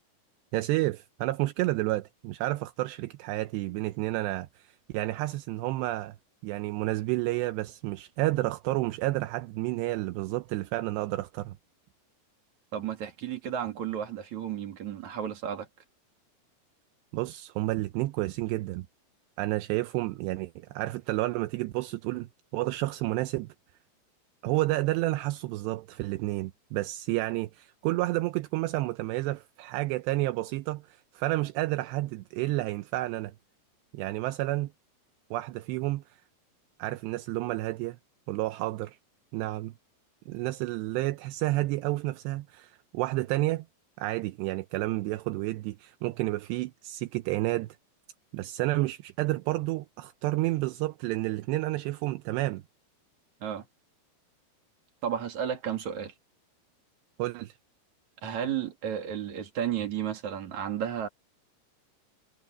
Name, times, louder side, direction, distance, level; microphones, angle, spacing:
voice 1, 0.5-6.2 6.4-11.5 17.1-18.9 19.4-23.5 24.4-33.3 33.9-34.7 35.3-36.2 36.8-38.0 38.3-39.0 39.3-39.7 40.3-43.7 44.0-47.8 48.3-52.6 57.2-57.5, right 18 dB, 80° right, 2.8 m, -30 dB
voice 2, 12.7-15.7 53.4-53.6 55.0-56.1 58.2-61.1, right 9 dB, 45° right, 3.8 m, -33 dB
omnidirectional pair, 5.0 m